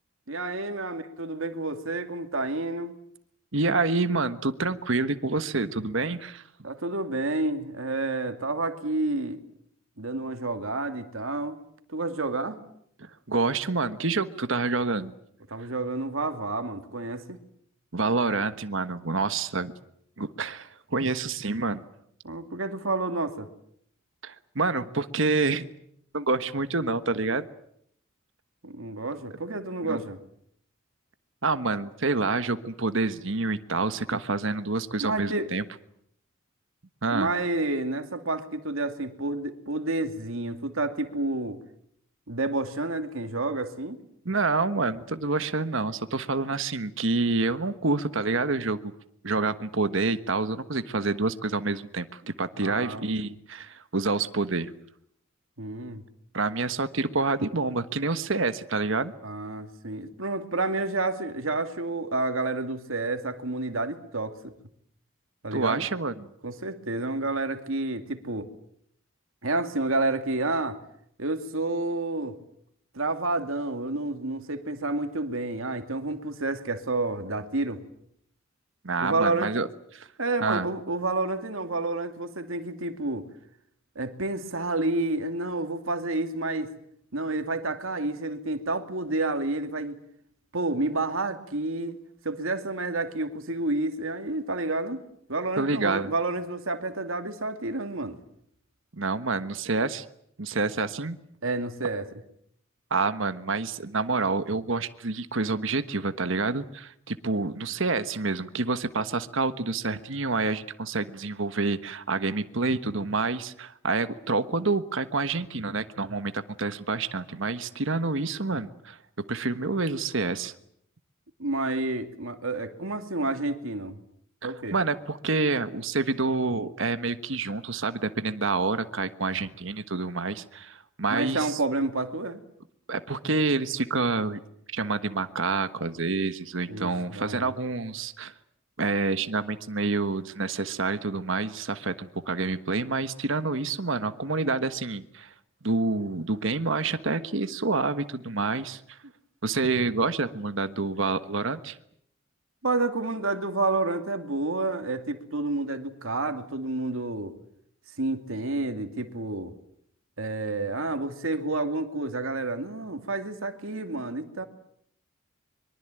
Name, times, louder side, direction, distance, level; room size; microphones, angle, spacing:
voice 1, 0.3-2.9 6.6-9.4 10.0-11.6 11.9-12.6 15.5-17.4 22.2-23.5 28.6-30.2 35.0-35.5 37.1-41.6 42.3-44.0 52.6-53.0 55.6-56.0 59.2-64.5 65.4-65.9 66.4-68.5 69.4-70.8 71.2-72.4 72.9-77.8 79.0-79.5 80.2-83.3 84.0-86.7 87.1-90.0 90.5-92.0 92.2-95.0 95.3-98.2 101.4-102.1 121.4-124.0 124.4-124.7 131.1-132.4 136.7-137.5 152.6-157.3 158.0-159.5 160.2-164.5, right 2 dB, 80° right, 2.5 m, -29 dB
voice 2, 3.5-6.4 13.0-15.1 17.9-19.7 20.2-21.8 24.2-25.7 26.1-27.5 29.9-30.0 31.4-35.6 37.0-37.3 44.2-48.9 49.2-54.7 56.3-59.1 65.5-66.3 78.8-79.7 79.9-80.1 80.4-80.7 95.6-96.1 98.9-100.1 100.4-101.2 102.9-119.0 119.3-120.5 124.4-131.6 132.9-134.4 134.7-138.3 138.8-145.3 145.6-148.8 149.4-151.8, right 3 dB, 65° right, 1.4 m, -28 dB
25.0 x 23.5 x 9.1 m
head